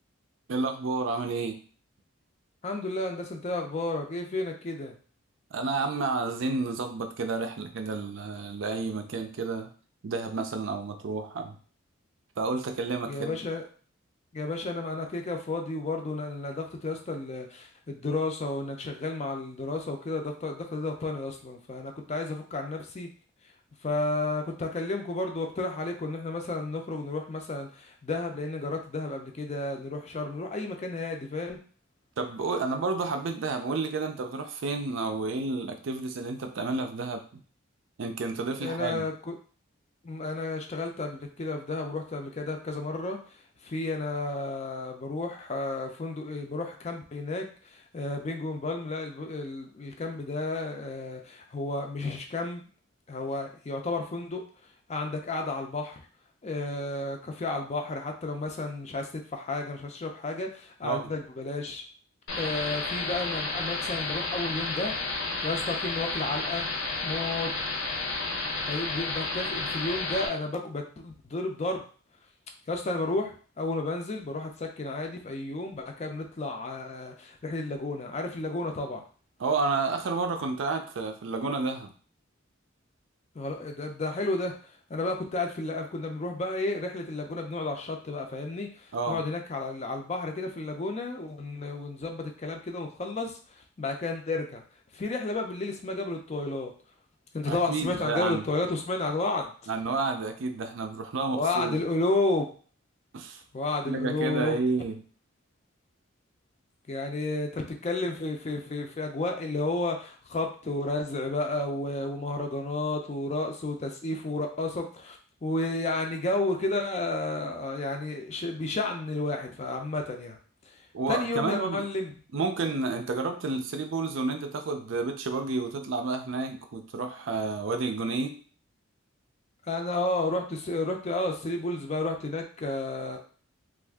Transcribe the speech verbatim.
ايه الاخبار؟ عامل ايه؟ الحمد لله هندسة، انت ايه اخبارك؟ ايه فينك كده؟ انا يا عم عايزين نظبط كده رحله كده ل- لاي مكان كده. دهب مثلا او مطروح. فقلت اكلمك يا كده. باشا يا باشا انا انا كده كده فاضي، وبرضه انا أنا ضغطة يا اسطى ال- الدراسة، وانك شغال مع الدراسة وكده، ضغط ضغط ده ضغطاني اصلا، فانا كنت عايز افك عن نفسي. فكنت هكلمكم برضه واقترح عليكم ان احنا مثلا نخرج نروح مثلا دهب، لان جربت دهب قبل كده، نروح شرم، نروح اي مكان هادي، فاهم؟ طب قول- انا برضو حبيت دهب. قول لي كده انت بتروح فين او ايه الاكتيفيتيز اللي انت بتعملها في دهب؟ يمكن تضيف لي حاجه. انا كنت انا اشتغلت قبل كده في دهب، ورحت قبل كده دهب كذا مره. في انا بروح آه، فندق، آه، بروح كامب هناك، آه، بينجوين بالم. لا الب- ال- الكامب ده آه، هو مش كامب، هو يعتبر فندق. عندك قاعده على البحر، آه، كافيه على البحر، حتى لو مثلا مش عايز تدفع حاجه، مش عايز تشرب حاجه، اه. قعدتك ببلاش. آه، في بقى انا مثلا بروح اول يوم ده، يا اسطى كأني واكل علقه موت. بتاخد في اليوم ده، انا باكل بتضرب ضرب. يا اسطى انا بروح اول ما بنزل، بروح اتسكن عادي في اي يوم، بعد كده بنطلع آه، رحله اللاجونه. عارف اللاجونه طبعا؟ اه، انا اخر مره كنت قاعد في, في اللاجونه دهب. غل- ده, ده حلو ده. انا بقى كنت قاعد في الل- كنا بنروح بقى ايه رحله اللاجونه، بنقعد على الشط بقى، فاهمني؟ نقعد اه. هناك على على البحر كده في اللاجونه، ون- ونظبط الكلام كده ونخلص. بعد كده نرجع في رحله بقى بالليل اسمها جبل الطويلات. انت طبعا سمعت اكيد عن جبل عن الطويلات وسمعت عن وعد. عن وعد، اكيد ده احنا بنروح لها وعد مخصوص. القلوب، وعد حاجه كده القلوب. ايه. يعني انت بتتكلم في في في في اجواء اللي هو خبط ورزع بقى، و- ومهرجانات ورقص وتسقيف ورقصة، ويعني جو كده، آه، يعني ش- بيشعل من الواحد فعامة يعني. تاني يوم يا وكمان معلم، ممكن انت جربت الثري بولز وان انت تاخد بيتش باجي وتطلع بقى هناك وتروح آه، وادي الجنيه. انا اه رحت الس- رحت اه الثري بولز بقى، رحت هناك، آه،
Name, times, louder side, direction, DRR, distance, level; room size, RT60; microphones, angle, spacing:
voice 1, 0.5-1.6 5.5-9.7 10.0-11.6 12.4-13.4 32.2-37.4 38.0-39.1 60.8-61.1 79.4-81.9 88.9-89.2 97.5-98.4 99.7-101.8 103.1-103.4 103.8-105.0 120.9-121.8 122.3-128.4, right 3 dB, 70° right, 5 dB, 0.4 m, -30 dB
voice 2, 2.6-4.9 13.0-13.6 14.3-23.1 23.8-31.6 38.6-39.3 40.0-43.2 43.6-52.7 53.1-54.4 54.9-56.0 56.4-61.8 62.3-64.9 65.4-66.7 67.0-67.5 68.7-71.8 72.7-79.0 83.4-84.5 84.9-93.4 93.8-94.6 94.9-96.7 97.3-99.5 101.3-102.5 103.5-104.6 106.9-115.2 115.4-120.4 121.1-122.1 129.7-133.2, left 2 dB, 35° left, 3 dB, 0.4 m, -32 dB
sound 1, 62.3-70.3, left 3 dB, 70° left, 0.7 m, -31 dB
2.7 x 2.4 x 3.4 m, 0.42 s
head